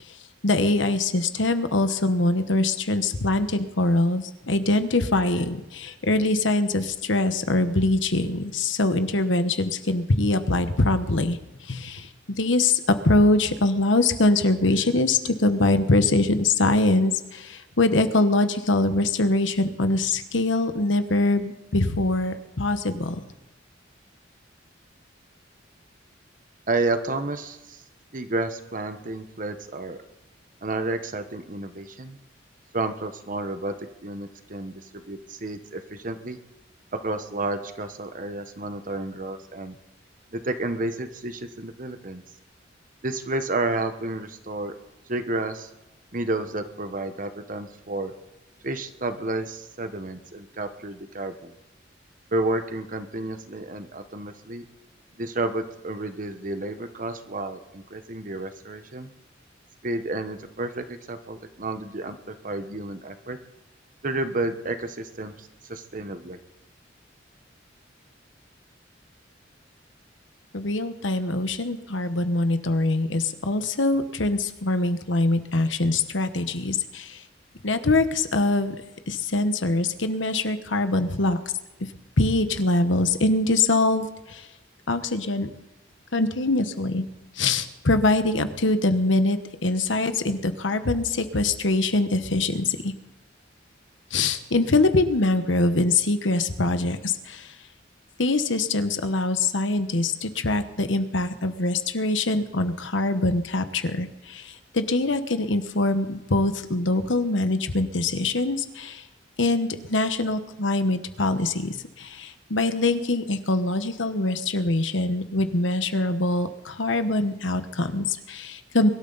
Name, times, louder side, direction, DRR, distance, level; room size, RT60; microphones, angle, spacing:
voice 1, 0.4-11.4 11.7-12.1 12.4-12.8 13.0-23.2 70.5-77.2 77.6-78.7 79.1-81.4 82.2-84.4 84.9-85.5 86.1-87.0 87.4-92.9 94.1-97.5 98.2-109.0 109.4-118.9, left 2 dB, 90° left, 9 dB, 1.2 m, -23 dB
voice 2, 26.7-27.8 28.1-30.0 30.6-32.2 32.7-33.7 34.0-36.4 37.0-39.8 40.3-42.2 43.0-44.7 45.1-45.7 46.1-48.1 48.6-51.5 52.3-54.6 55.2-59.1 59.8-63.4 64.0-66.4, right 2 dB, 45° right, 8 dB, 1.2 m, -31 dB
23.5 x 12.5 x 4.1 m, 1.0 s
head